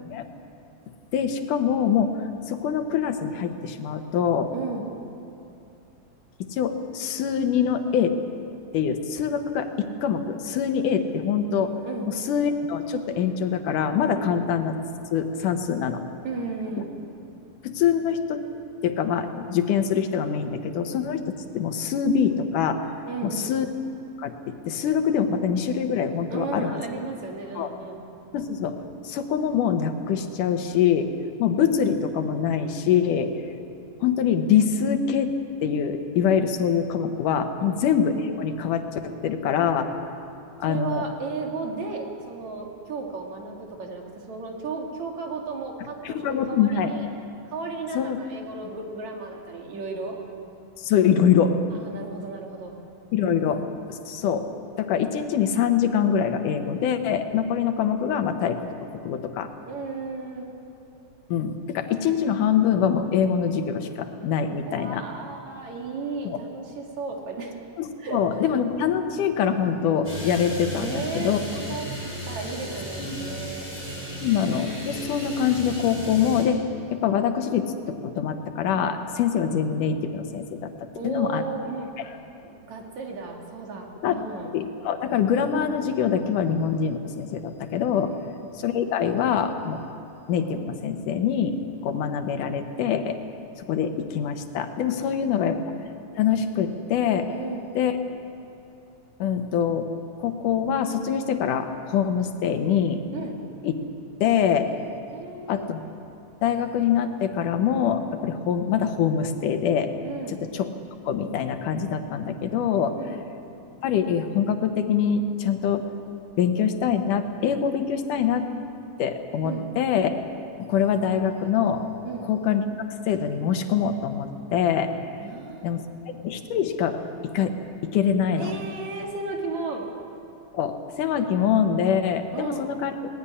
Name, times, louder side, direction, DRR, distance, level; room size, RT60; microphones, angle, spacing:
voice 1, 1.1-2.2 2.5-4.5 6.4-8.2 8.7-11.8 12.3-14.8 15.1-16.0 17.6-18.4 18.8-22.8 23.2-23.7 24.2-26.7 27.6-27.7 28.3-31.1 31.4-33.3 34.0-35.3 35.6-39.9 40.6-41.0 46.0-46.9 48.0-48.2 50.8-51.6 53.1-53.6 53.9-54.5 54.8-58.6 58.9-59.5 61.3-65.0 66.2-66.4 67.8-71.4 73.0-73.2 74.2-76.6 76.9-81.4 84.0-84.2 84.5-88.1 88.6-89.8 90.3-91.6 91.8-93.2 93.7-95.6 96.2-97.3 97.8-98.0 99.2-99.9 100.2-103.0 103.6-103.7 104.2-104.7 105.5-105.8 106.4-109.9 110.3-110.7 111.1-113.0 113.8-115.8 116.4-118.5 119.0-120.2 120.6-121.9 122.3-122.6 123.1-124.9 125.6-127.6 127.8-128.5 130.5-132.9, left 8 dB, 90° left, 7 dB, 2.8 m, -24 dB
voice 2, 4.5-4.9 11.8-12.1 14.2-14.3 16.2-16.9 23.0-23.5 26.3-28.0 37.6-37.8 40.7-46.2 46.5-47.1 47.5-50.2 51.8-52.7 59.6-60.5 64.7-67.6 68.0-68.2 70.8-71.3 71.7-71.9 72.2-73.7 81.0-81.9 82.4-84.5 88.3-88.4 95.0-95.3 97.3-97.7 103.1-103.4 105.1-105.7 110.0-110.4 113.0-113.3 119.4-119.7 122.0-122.3 125.2-126.0 128.4-129.9 132.3-132.7, right 4 dB, 65° right, 1 dB, 3.6 m, -34 dB
sound 1, 70.0-76.4, equal, 5° right, 6.8 m, -35 dB
19.0 x 16.5 x 9.9 m, 2.8 s
omnidirectional pair, 3.5 m